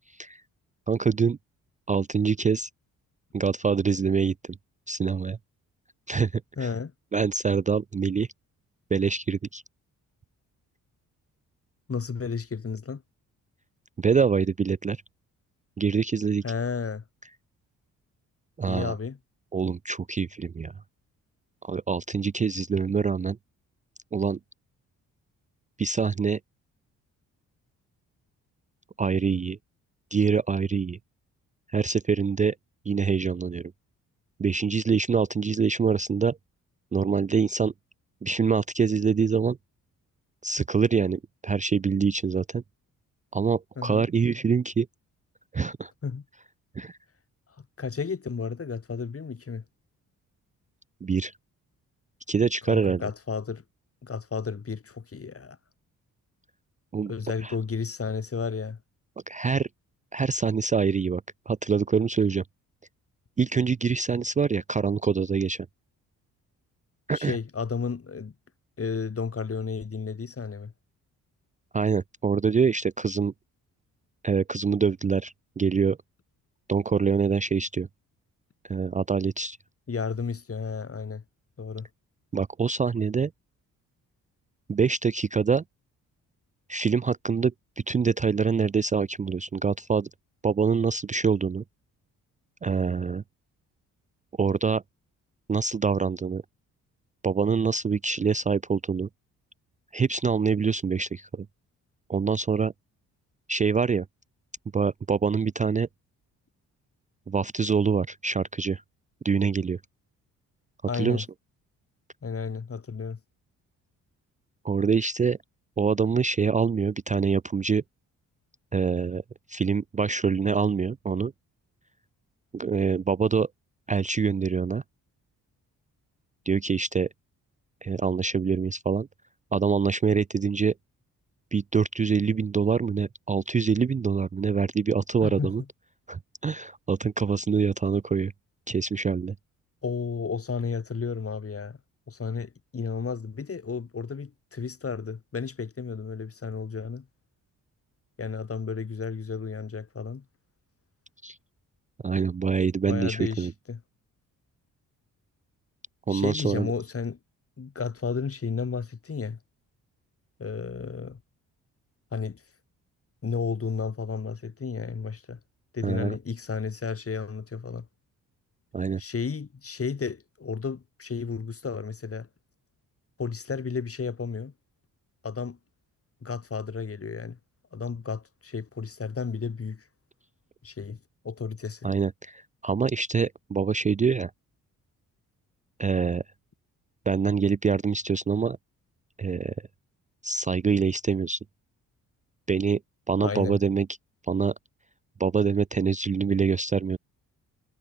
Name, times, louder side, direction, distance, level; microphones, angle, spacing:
voice 1, 0.1-0.4 0.9-1.4 1.9-2.7 3.3-4.3 4.9-5.4 6.1-6.7 7.1-8.3 8.9-9.6 14.0-15.0 15.8-16.4 18.6-18.9 19.5-20.7 21.6-23.4 24.1-24.4 25.8-26.4 29.0-29.6 30.1-31.0 31.7-32.5 32.9-33.7 34.4-36.4 36.9-37.7 38.2-39.6 40.4-42.6 43.3-44.9 45.5-45.9 46.8-47.0 51.0-51.3 52.3-53.0 56.9-57.1 57.4-57.5 59.3-59.7 60.1-62.4 63.4-65.7 67.1-67.4 71.7-73.3 74.2-76.0 76.7-77.9 78.6-79.6 82.3-83.3 84.7-85.6 86.7-90.1 90.4-91.6 92.6-93.2 94.4-94.8 95.5-96.4 97.2-99.1 99.9-101.5 102.1-102.7 103.5-104.1 104.7-105.9 107.3-108.8 109.2-109.8 110.9-111.3 114.6-115.4 115.8-117.8 118.7-119.2 119.5-121.3 122.5-123.5 123.9-124.8 126.5-127.1 127.8-129.1 129.5-130.7 131.5-135.6 136.1-138.3 138.7-139.3 151.2-151.4 152.0-153.5 156.1-156.7 165.8-166.1 168.7-169.0 181.8-184.3 185.8-186.2 187.1-188.6 189.2-189.5 190.2-191.4 192.5-192.8 193.1-193.9 194.3-194.5 195.2-197.0, right 5 dB, 20° right, 0.4 m, -25 dB
voice 2, 6.6-6.9 11.9-13.0 16.4-17.0 18.7-19.2 43.8-44.1 46.0-46.2 47.8-49.6 52.7-53.6 54.0-55.6 57.1-58.8 67.1-68.3 68.8-70.7 79.9-81.2 81.6-81.9 110.8-111.2 112.2-113.2 135.2-135.5 139.8-141.8 142.1-147.1 148.2-150.2 152.9-153.8 156.1-157.2 157.6-159.4 160.4-161.2 162.1-162.4 163.2-165.4 165.7-167.9 169.0-172.3 173.2-174.5 175.2-175.6 176.2-177.4 177.7-179.8 180.6-181.0 181.2-181.9 193.2-193.6, left 5 dB, 40° left, 3.0 m, -32 dB
supercardioid pair, 60°, 37 cm